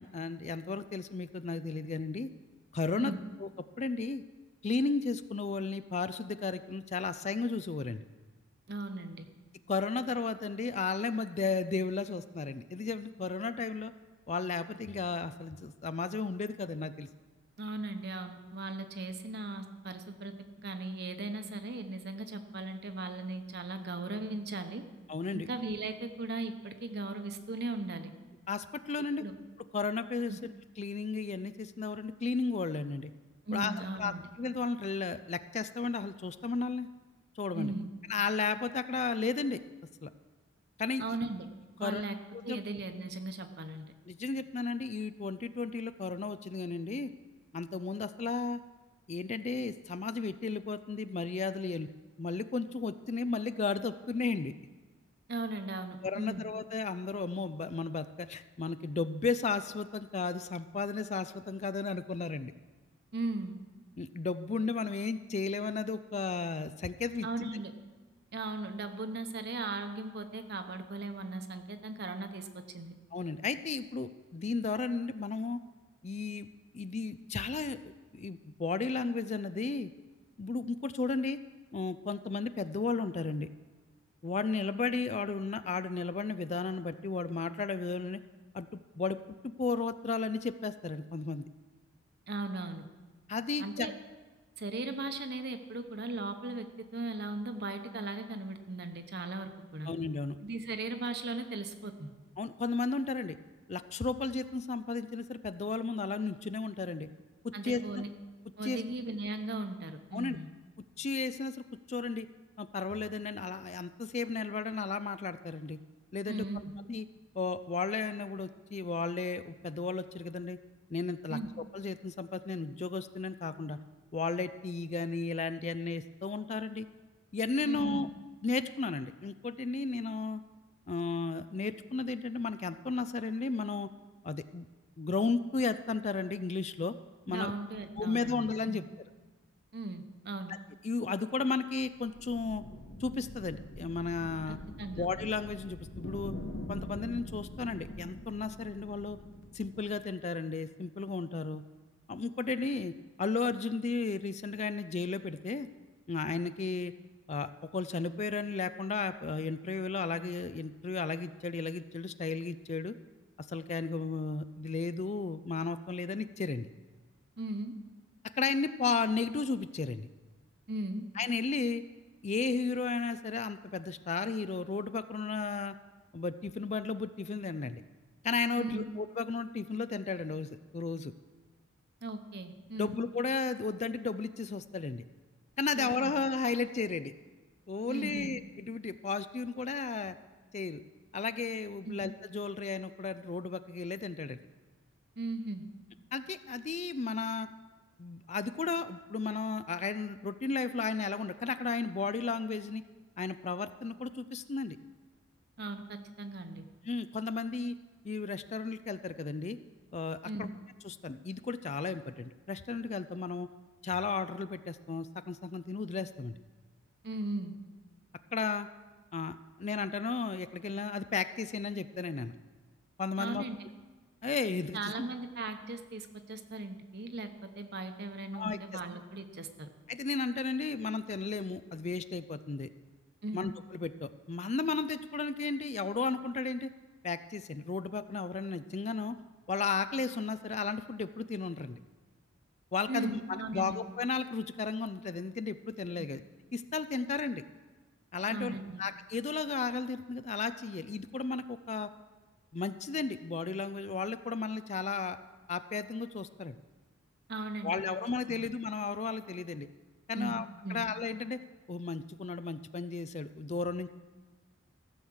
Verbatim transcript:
అంటే ఎంతవరకు తెలుసో మీకు నాకు తెలీదు గానండి. కరోనా హ్మ్. ఒకప్పుడండి క్లీనింగ్ చేసుకునే వాళ్ళని, పారిశుద్ధ్య కార్యక్రమాలు చాలా అసహ్యంగా చూసేవారండి. అవునండి. ఈ కరోనా తర్వాతండి ఆళ్ళనే మరి దే దేవుడిలా చూస్తున్నారండి. ఎందుకు చెప్పండి? కరోనా టైంలో వాళ్ళు లేపోతే ఇంకా అసలు స సమాజం ఉండేది కాదండి నాకు తెలిసి. అవునండి. అవును. వాళ్ళు చేసిన పరిశుభ్రతకు కానీ, ఏదైనా సరే నిజంగా చెప్పాలంటే వాళ్ళని చాలా గౌరవించాలి. అవునండి. ఇంకా వీలైతే కూడా ఇప్పటికి గౌరవిస్తూనే ఉండాలి. హాస్పిటల్‌లోనండి ఇప్పుడు ఇప్పుడు కరోనా హ్మ్. పేషెంట్లు క్లీనింగ్ ఇయన్నీ చేసింది ఎవరండి? క్లీనింగ్ వాళ్ళేనండి. ఇప్పుడు హ్మ్. ఆహ్, ఇప్పుడు అవునండి. హాస్పిటల్‌కెళ్తే వాళ్ళని లె లెక్క చేస్తామండి? అసలు చూస్తామండి ఆళ్ళని? చూడమండి. హ్మ్. కానీ ఆళ్ళు లేపోతే అక్కడ లేదండి అసల. కానీ ఈ అవునండి. వాళ్ళు కరోనా లేకపోతే ఏదీ లేదు నిజంగా చెప్పాలంటే. నిజంగా చెప్తున్నానండి. ఈ ట్వెంటీ ట్వెంటీలో కరోనా వచ్చింది గానండి, అంతకుముందు అసలా ఏంటంటే సమాజం ఎటెళ్ళిపోతుంది, మర్యాదలు ఎల్ మళ్ళీ కొంచెం వచ్చినియి, మళ్ళీ గాడి తప్పుతున్నాయండి. అవునండి. అవును. కరోనా హ్మ్. తర్వాత అందరూ అమ్మో! బ మన బతక మనకి డబ్బే శాశ్వతం కాదు, సంపాదనే శాశ్వతం కాదని అనుకున్నారండి. హ్మ్. హ్మ్. డబ్బుండి మనం ఏం చేయలేమన్నది ఒక సంకేతం ఇచ్చిందండి. అవునండి. అవును. డబ్బున్నా సరే ఆరోగ్యం పోతే కాపాడుకోలేమన్న సంకేతం కరోనా తీసుకొచ్చింది. అవునండి. అయితే ఇప్పుడు దీని ద్వారా నుండి మనము ఈ ఇది చాలా ఈ బాడీ లాంగ్వేజ్ అన్నది ఇప్పుడు ఇంకోటి చూడండి ఆహ్, కొంతమంది పెద్దవాళ్ళుంటారండి. వాడు నిలబడి ఆడున్న ఆడు నిలబడిన విధానాన్ని బట్టి, వాడు మాట్లాడే విధానాన్ని అటు వాడి పుట్టు పూర్వోత్తరాలన్నీ చెప్పేస్తారండి కొంతమంది. అవునవును. అది అంటే చ శరీర భాష అనేది ఎప్పుడూ కూడా లోపల వ్యక్తిత్వం ఎలా ఉందో బయటకి అలాగే కనబడుతుందండి చాలా వరకు కూడా. అవునండి. అవును. ఇది శరీర భాషలోనే తెలిసిపోతుంది. అవును. కొంతమందుంటారండి. ఒక లక్ష రూపాయలు జీతం సంపాదించినా సరే పెద్దవాళ్ళ ముందు అలా నిల్చునే ఉంటారండి. అదే కుర్చేసిన ఒని కుర్చేసిన ఒదిగి వినయంగా ఉంటారు. అవునండి. హ్మ్. కుర్చీ ఏసినా సరే కూర్చోరండి. ఆ! పర్వాలేదండి అని అలా ఎంతసేపు నిలబడని అలా మాట్లాడతారండి. లేదంటే హ్మ్. కొంతమంది ఆహ్, వాళ్ళే అయినప్పుడొచ్చి వాళ్ళే పెద్దవాళ్ళొచ్చారు కదండీ! నేనింత ఒక లక్ష హ్మ్. రూపాయలు జీతం సంపాదిస్తే నేను ఉద్యోగస్తుడినని కాకుండా, వాళ్ళే టీ గాని ఇలాంటియన్నీ ఇస్తూ ఉంటారండి. ఇయన్నీ నేను హ్మ్. నేర్చుకున్నానండి. ఇంకోటండి నేను ఆహ్, నేర్చుకున్నదేంటంటే మనకెంతున్నా సరే అండి మనం అదే గ్రౌండ్ టు ఎర్త్ అంటారండి ఇంగ్లీష్‌లో. మనం డౌన్ టు ఎర్త్ భూమి మీద అవునండి. ఉండాలని హ్మ్. చెప్తారు. హ్మ్. అవును. అది ఇవ్ అది కూడా మనకి కొంచెం చూపిస్తదండి. మన ఖచ్చితంగా. బాడీ లాంగ్వేజ్‌ని చూపిస్తది. ఇప్పుడు కొంతమందిని నేను చూస్తానండి. ఎంతున్నా సరే అండి వాళ్ళు సింపుల్‌గా తింటారండి. సింపుల్‌గా ఉంటారు. ఆహ్, ఇంకోటండి 'అల్లు అర్జున్‌ది' రీసెంట్‌గా ఆయన్ని జైల్‌లో పెడితే ఆహ్, ఆయనకి ఆహ్, ఒకళ్ళు చనిపోయారని లేకుండా ఆహ్, ఇంటర్వ్యూలో అలాగే ఇంటర్వ్యూ అలాగే ఇచ్చాడు, ఇలాగ ఇచ్చాడు, స్టైల్‌గా ఇచ్చాడు. అసలకి ఆయనకు ఇది లేదు, మానవత్వం లేదని ఇచ్చారండి. హ్మ్. అక్కడ ఆయన్ని పా నెగెటివ్ చూపిచ్చారండి. హ్మ్. ఆయనెళ్ళి ఏ హీరో అయినా సరే అంత పెద్ద స్టార్ హీరో రోడ్డు పక్కనున్న బ టిఫిన్ బండ్లో పోయి టిఫిన్ తినడండి. కానీ ఆయన ఒకటి హ్మ్. రోడ్డు పక్కన టిఫిన్‌లో తింటాడండి ఓసి రోజు. ఓకే. హ్మ్. డబ్బులు కూడా వద్దంటే డబ్బులిచ్చేసి వస్తాడండి. కానీ అది ఎవరు ఓకే. హైలైట్ చేయరండి. ఓన్లీ హుహు. నెగటివిటీ పాజిటివ్‌ని కూడా చేయరు. అలాగే ఇప్పుడు హ్మ్. లలిత జ్యువెలరీ ఆయన కూడా రోడ్డు పక్కకెళ్ళే తింటాడండి. హుహు. అంటే అది మన హ్మ్, అది కూడా ఇప్పుడు మనం ఆయన రొటీన్ లైఫ్‌లో ఆయన ఎలాగుండడు. కానీ అక్కడ ఆయన బాడీ లాంగ్వేజ్‌ని, ఆయన ప్రవర్తన కూడా చూపిస్తుందండి. అవును. ఖచ్చితంగా అండి. హ్మ్. కొంతమంది ఈ రెస్టారెంట్‌లకెళ్తారు కదండీ! ఆహ్, అక్కడ హ్మ్. కూడా నేను చూస్తాను. ఇది కూడా చాలా ఇంపార్టెంట్. రెస్టారెంట్‌కెళ్తాం మనం చాలా ఆర్డర్‌లు పెట్టేస్తాం. సగం సగం తిని వదిలేస్తామండి. హ్మ్. హ్మ్. అక్కడ ఆహ్, నేనంటాను ఎక్కడికెళ్ళినా అది ప్యాక్ చేసేయండి అని చెప్తానండి నేను. కొంతమంది అవునండి. మాత్రం ఏయ్! ఎందుకు చాలా చేసి మంది ప్యాక్ చేసి తీసుకొచ్చేస్తారు ఇంటికి. లేకపోతే బయట ఎవరైనా ఆ! ఉంటే ఇచ్చేస్తాం. వాళ్ళకి కూడా ఇచ్చేస్తారు. అయితే నేనంటానండి, మనం తినలేము. అది వేస్ట్ అయిపోతుంది. మనం హ్మ్. డబ్బులు పెట్టాం. మనది మనం తెచ్చుకోవడానికి ఏంటి, ఎవడో అనుకుంటాడేంటి, ప్యాక్ చేసేయండి. రోడ్డు పక్కన ఎవరైనా నిజంగాను వాళ్ళ ఆకలేసున్నా సరే, అలాంటి ఫుడ్ ఎప్పుడు తినుండరండి. వాళ్ళకది హ్మ్. మనకి అవునండి. బాగోకపోయినా ఆళ్ళకి రుచికరంగా ఉంటది. ఎందుకంటే ఎప్పుడు తినలేదు కదా! ఇస్తే ఆళ్ళు తింటారండి. అలాంటి వాళ్ళు అవునండి. ఆక ఏదోలాగా ఆకలి తీరుతుంది కదా! అలా చెయ్యాలి. ఇది కూడా మనకొక మంచిదండి. బాడీ లాంగ్వేజ్ వాళ్ళకి కూడా మనల్ని చాలా ఆప్యాయంగా చూస్తారండి. అవునండి. వాళ్ళెవరో మనకు ఖచ్చితంగా. తెలీదు. మనం ఎవరో ఆళ్ళకి తెలీదండి. కానీ హ్మ్. ఆహ్, అక్కడ హ్మ్. ఆళ్ళేంటంటే ఓహ్! మంచిగున్నాడు, మంచి పని చేశాడు. దూరం నుంచి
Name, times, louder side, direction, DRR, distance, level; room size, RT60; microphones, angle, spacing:
voice 1, 0.0-2.3 2.7-3.1 3.4-3.5 3.8-4.2 4.6-8.0 9.7-13.9 14.3-17.1 25.1-25.5 28.5-29.2 29.7-30.5 30.8-33.1 33.5-36.9 37.4-37.7 38.1-39.6 40.0-40.1 40.8-41.0 41.8-42.0 42.3-42.6 44.1-47.1 47.5-48.6 49.1-51.9 52.2-54.5 56.0-62.5 64.0-67.5 73.1-75.6 76.0-76.5 76.7-77.8 78.1-79.9 80.4-81.4 81.7-83.5 84.2-88.2 88.5-89.2 89.4-91.4 93.3-93.9 99.9-100.4 102.4-103.3 103.7-107.1 107.4-108.0 108.6-108.8 110.1-110.4 111.0-111.6 111.9-112.3 112.6-115.8 116.1-116.5 116.9-117.0 117.4-120.6 120.9-121.4 121.7-123.8 124.1-126.9 127.3-128.1 128.4-130.4 130.9-133.9 134.2-134.6 135.0-136.9 137.3-137.5 138.0-138.9 140.5-140.6 140.8-142.6 143.0-144.6 145.0-146.3 146.7-149.2 149.5-151.6 152.1-152.9 153.2-155.7 156.1-156.9 157.3-162.9 163.5-166.7 168.4-170.1 171.2-171.8 172.2-175.7 176.1-177.8 178.2-181.1 182.8-185.0 185.6-187.1 187.7-190.2 190.5-190.8 191.1-194.4 196.1-197.5 198.0-202.8 203.2-204.8 206.9-207.8 208.0-209.6 209.9-210.2 210.8-213.5 213.8-216.3 218.3-218.7 219.1-222.3 223.0-223.4 224.2-224.9 228.3-228.6 229.9-232.7 233.3-236.7 237.0-239.2 239.5-241.8 242.7-246.2 246.5-247.4 248.1-251.9 252.5-255.2 255.5-256.6 257.6-259.7 260.1-261.4 261.7-263.9, left 4 dB, 35° left, 13 dB, 0.4 m, -34 dB
voice 2, 8.7-9.3 17.6-20.3 20.6-24.8 25.3-28.1 29.2-29.3 30.3-30.4 33.5-34.3 37.5-37.9 41.0-41.5 41.8-42.2 42.4-43.8 55.3-56.4 63.1-63.5 67.2-67.7 68.3-72.9 92.3-92.8 93.6-93.9 94.6-96.7 96.9-100.0 100.4-102.1 107.5-108.1 108.6-110.5 116.3-116.7 121.3-121.5 127.6-128.1 137.3-138.8 139.7-140.5 144.5-145.1 167.4-167.7 170.7-171.0 178.6-178.9 182.0-182.9 185.7-186.2 187.9-188.4 191.8-192.0 195.2-195.6 205.6-206.6 210.2-210.5 217.0-217.5 223.2-223.6 224.7-229.7 233.2-233.5 242.9-243.8 246.0-246.1 248.3-248.8 257.3-257.8 258.3-258.5 260.1-260.8, right 2 dB, 55° right, 8 dB, 1.0 m, -38 dB
sound 1, 141.8-150.2, left 1 dB, 90° left, 1.2 m, -44 dB
15.0 x 7.2 x 6.3 m, 1.3 s
head